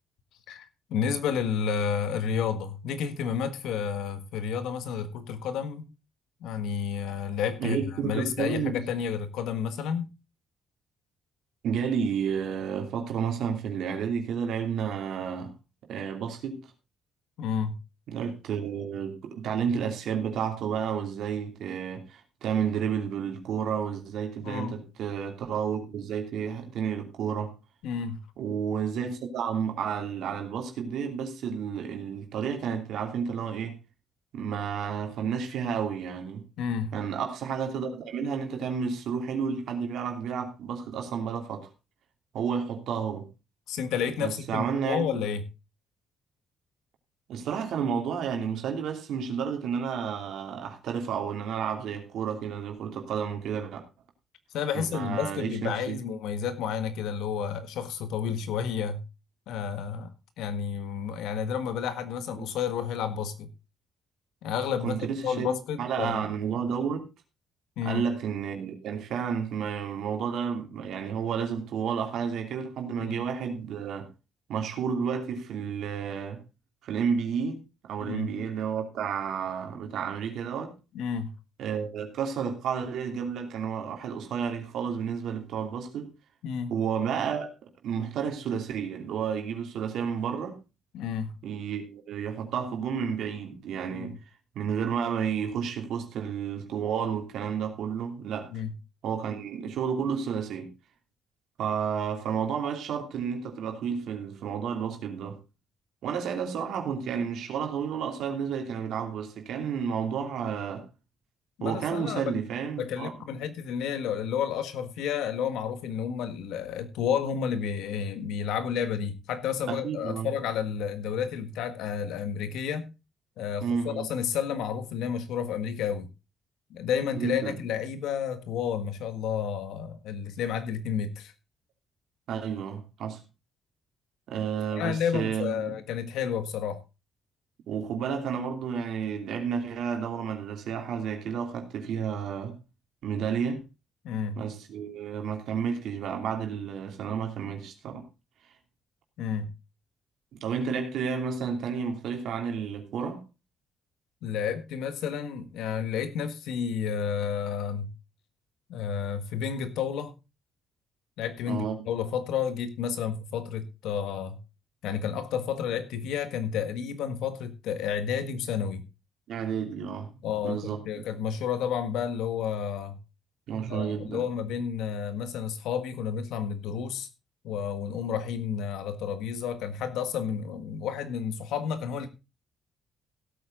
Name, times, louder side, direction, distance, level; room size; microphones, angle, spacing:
voice 1, 0.5-5.9 6.4-10.1 17.4-17.8 24.4-24.8 27.8-28.2 36.6-36.9 43.7-45.4 54.5-59.0 59.5-63.5 64.4-66.3 67.8-68.1 73.0-73.2 78.0-78.3 80.9-81.3 86.4-86.7 90.9-91.3 93.9-94.2 98.5-98.7 111.6-112.3 112.8-122.9 123.4-126.1 126.7-131.3 134.7-136.8 144.0-144.4 149.2-149.5 154.2-157.9 158.7-160.1 161.2-164.4 164.8-168.8 170.2-173.0 173.6-177.1 177.4-182.1, left 7 dB, 85° left, 1.6 m, -31 dB
voice 2, 7.6-8.7 11.6-15.5 15.9-16.6 18.1-27.5 28.4-33.8 34.3-36.5 36.9-41.7 42.3-43.3 44.2-45.1 47.3-53.8 54.7-56.0 62.4-62.5 64.8-65.5 65.8-67.0 67.8-74.1 74.5-76.4 76.8-80.7 81.6-86.1 86.7-87.5 87.8-90.6 91.4-94.2 94.5-98.5 99.0-100.7 101.6-105.4 106.0-110.9 111.6-113.1 119.7-120.3 123.6-124.1 127.2-127.6 132.3-133.2 134.3-135.8 137.7-142.6 143.0-143.6 144.4-148.0 150.3-153.2 161.5-161.9 169.3-170.1 170.4-171.0 173.5-174.2, right 7 dB, 75° right, 3.0 m, -31 dB
16.5 x 8.6 x 3.8 m
cardioid pair, 90°, 0 cm